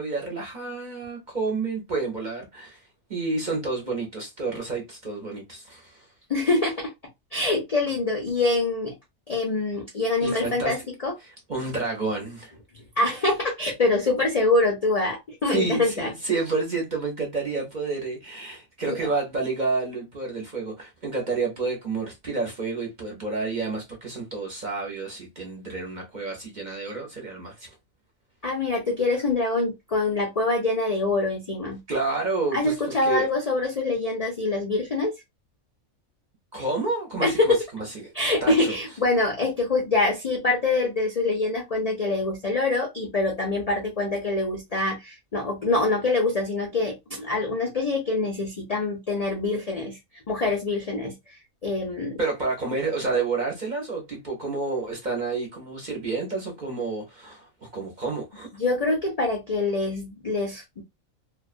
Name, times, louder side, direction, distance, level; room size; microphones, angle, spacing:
voice 1, 0.0-2.8 3.1-6.1 10.2-10.7 11.2-12.5 15.5-27.7 31.9-32.7 33.0-33.3 36.5-38.1 38.4-38.8 52.2-58.5, right 3 dB, 45° right, 0.7 m, -29 dB
voice 2, 6.3-6.9 7.3-9.0 9.3-10.8 11.0-11.1 13.0-16.1 18.9-19.0 28.4-31.8 32.5-35.1 37.2-37.6 38.1-50.0 50.3-52.2 58.5-60.8, left 2 dB, 55° left, 0.4 m, -25 dB
2.3 x 2.3 x 2.4 m
omnidirectional pair, 1.4 m